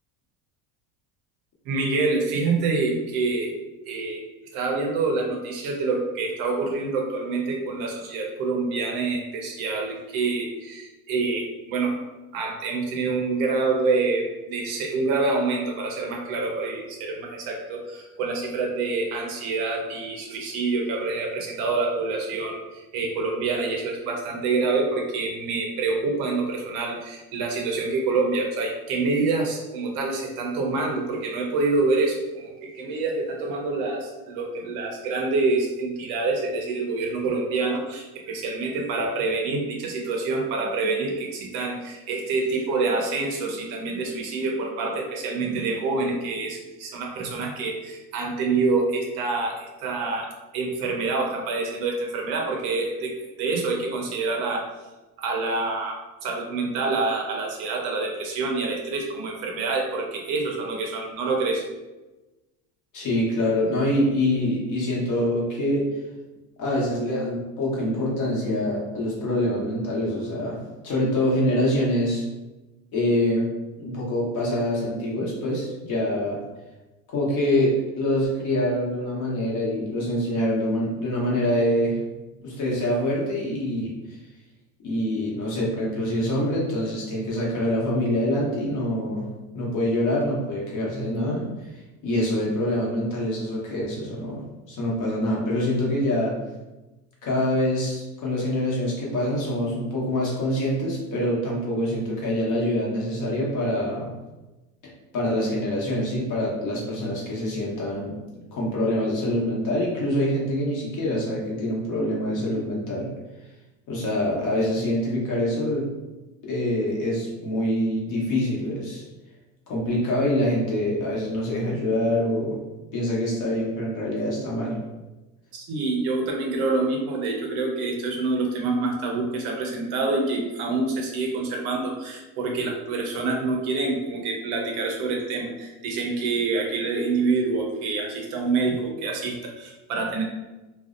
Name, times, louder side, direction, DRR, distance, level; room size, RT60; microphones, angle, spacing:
voice 1, 1.6-3.6 3.9-4.2 4.5-12.0 12.3-54.7 55.2-61.6 125.5-140.2, right 3 dB, 55° right, 1 dB, 0.7 m, -26 dB
voice 2, 62.9-65.8 66.6-70.6 70.8-72.2 72.9-73.5 73.8-76.4 77.1-82.0 82.4-83.9 84.8-89.3 89.5-91.4 92.0-94.4 94.7-96.4 97.2-104.1 105.1-108.1 108.5-113.1 113.9-115.9 116.4-119.0 119.7-122.6 122.9-124.8, left 1 dB, 45° left, -4 dB, 1.0 m, -25 dB
2.5 x 2.0 x 2.4 m, 1.1 s
supercardioid pair, 115°, 43 cm